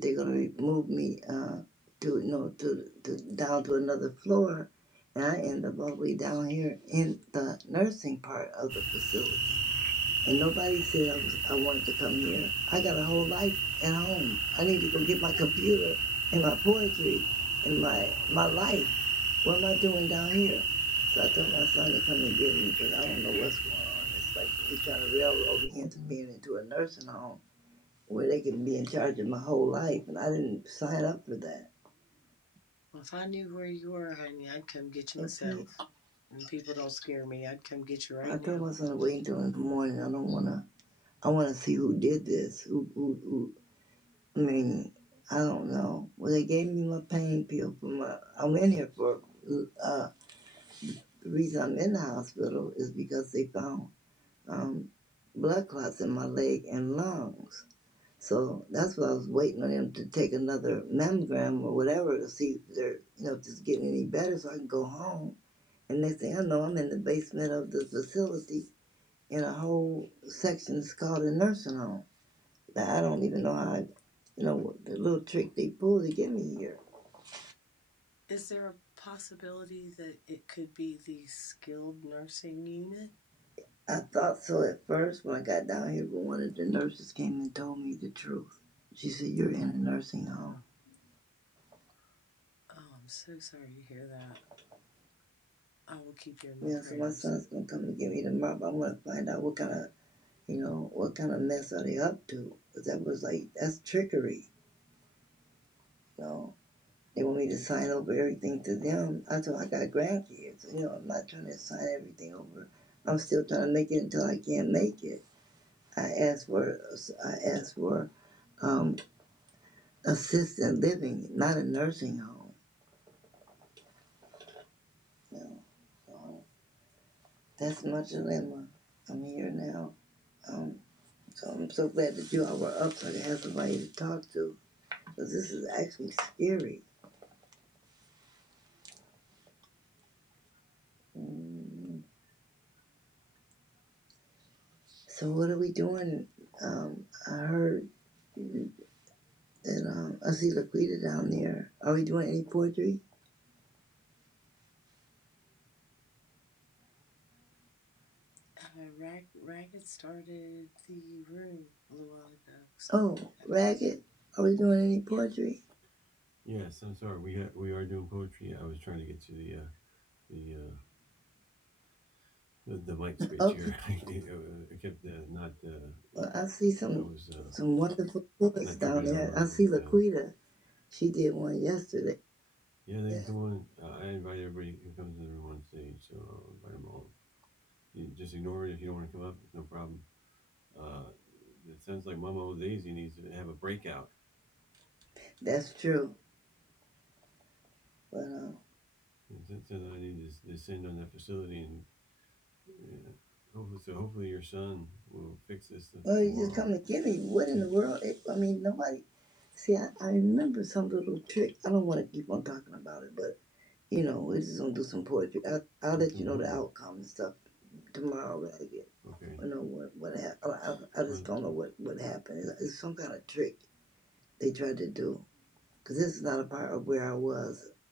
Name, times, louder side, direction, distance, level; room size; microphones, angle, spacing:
voice 1, 0.0-1.6 2.0-4.7 5.2-9.6 10.0-16.0 16.3-17.2 17.6-18.9 19.4-20.6 21.1-27.4 28.1-31.6 35.2-35.6 38.2-40.6 41.2-43.5 44.3-44.9 45.3-53.9 54.5-54.9 55.3-57.6 58.2-65.3 65.9-68.7 69.3-72.0 72.8-73.9 74.4-77.5 83.9-88.5 89.0-90.6 96.6-99.9 100.5-104.4 106.2-106.5 107.2-112.7 113.0-115.2 115.9-118.1 118.6-119.1 120.0-122.5 124.5-124.6 125.3-125.6 126.1-126.4 127.6-128.7 129.1-129.9 130.4-130.8 131.4-134.5 134.9-136.8 141.1-142.0 144.9-146.3 146.5-147.9 148.4-148.7 149.6-153.0 162.9-164.0 164.3-165.6 173.4-173.5 176.2-177.1 177.5-180.3 180.9-182.1 183.1-183.2 195.2-196.1 198.1-198.6 206.0-209.0 209.6-213.3 213.9-217.3 217.9-218.8 219.4-223.5 224.4-225.2 225.9-227.7, right 2 dB, 20° right, 0.4 m, -32 dB
sound 1, 8.7-25.7, right 4 dB, 85° right, 0.8 m, -31 dB
voice 2, 32.9-35.8 36.3-38.6 40.3-40.4 76.2-76.3 78.3-83.1 90.4-91.0 92.7-94.4 95.9-97.3 158.6-162.9 165.1-165.2, left 3 dB, 75° left, 0.6 m, -42 dB
voice 3, 166.4-169.7 170.3-170.8 172.7-176.4 176.9-177.5 178.6-180.0 182.9-187.1 187.9-190.0 190.7-194.1 199.3-201.8 202.7-203.1 203.5-206.6 207.5-207.6 215.9-216.6 219.0-219.4 220.6-220.8 221.1-221.6, right 1 dB, 35° right, 0.7 m, -42 dB
2.1 x 2.1 x 2.8 m
head